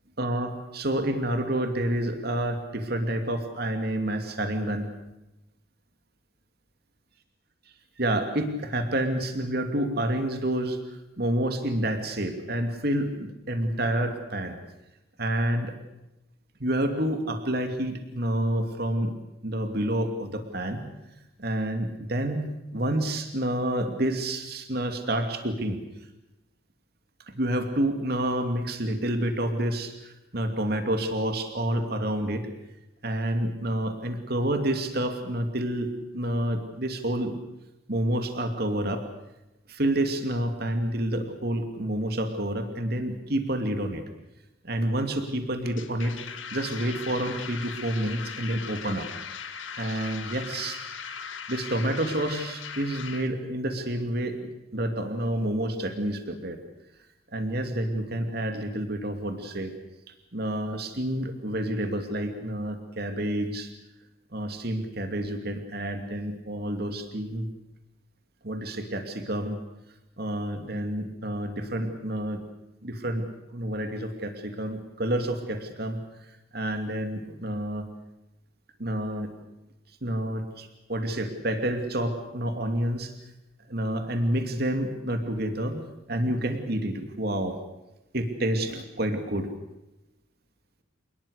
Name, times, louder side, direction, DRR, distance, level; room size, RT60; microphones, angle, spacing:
voice 1, 0.2-4.9 8.0-10.8 11.2-14.6 15.2-15.7 16.6-19.1 19.4-20.9 21.4-25.8 27.3-32.5 33.0-37.4 37.9-39.0 39.7-44.0 44.6-46.2 46.5-49.1 49.8-50.8 51.5-56.6 57.3-59.7 60.3-63.7 64.3-67.5 68.4-69.6 70.2-72.4 72.8-73.2 73.5-76.0 76.5-77.9 78.8-79.3 80.0-83.1 83.7-87.6 88.1-89.5, right 1 dB, 55° right, 6 dB, 2.7 m, -29 dB
sound 1, 45.6-53.3, left 7 dB, 90° left, 2.0 m, -39 dB
28.0 x 20.5 x 6.6 m, 0.95 s
head